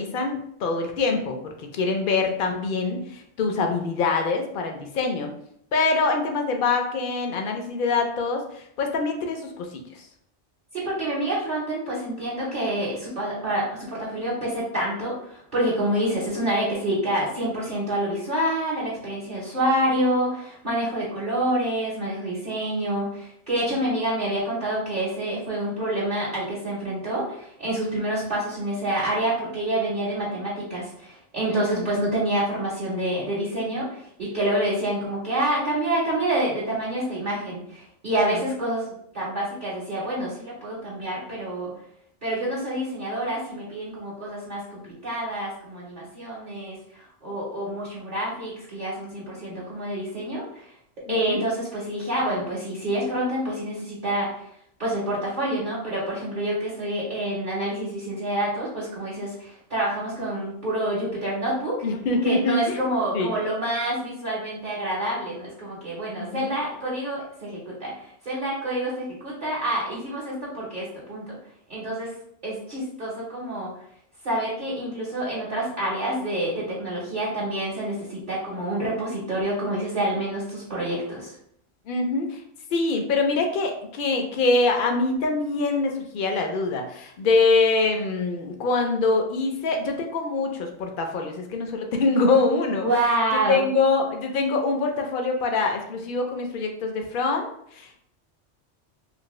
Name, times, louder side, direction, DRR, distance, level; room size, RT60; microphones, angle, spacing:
voice 1, 0.0-5.3 5.7-10.1 31.5-31.8 38.2-38.4 51.1-51.4 61.8-62.9 63.1-63.4 66.1-66.6 81.9-82.4 82.7-92.8 93.5-98.0, left 3 dB, 60° left, 3 dB, 0.6 m, -24 dB
voice 2, 10.7-41.7 42.2-50.7 51.1-54.5 54.8-61.8 62.2-71.4 71.7-72.1 72.4-73.7 74.2-81.4 92.8-93.6, right 1 dB, 45° right, -7 dB, 0.9 m, -27 dB
2.7 x 2.6 x 3.0 m, 0.70 s
omnidirectional pair, 1.2 m